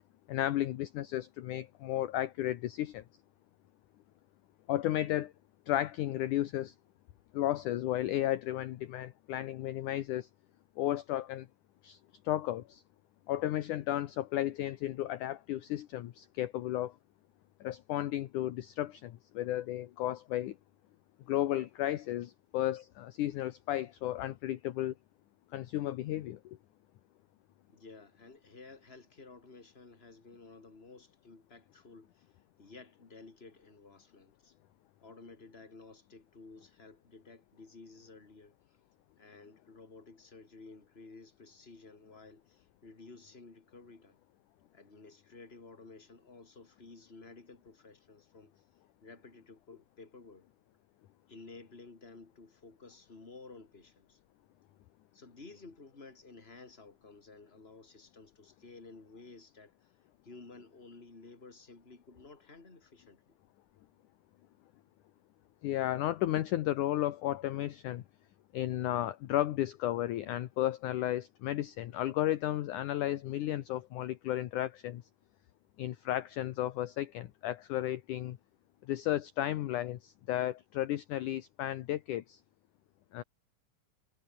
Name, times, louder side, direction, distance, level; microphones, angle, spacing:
voice 1, 0.3-3.0 4.7-5.3 5.7-6.7 7.3-10.3 10.8-11.5 11.8-12.0 12.2-12.8 13.3-17.0 17.6-20.6 21.3-24.9 25.5-26.6 65.6-68.0 68.5-75.0 75.8-78.4 78.9-82.4 83.1-83.2, left 13 dB, 70° left, 2.2 m, -33 dB
voice 2, 27.7-34.5 35.0-38.8 39.2-44.2 44.7-48.5 49.0-50.5 51.3-54.2 55.1-59.9 60.2-63.4, left 3 dB, 15° left, 3.5 m, -53 dB
omnidirectional pair, 4.3 m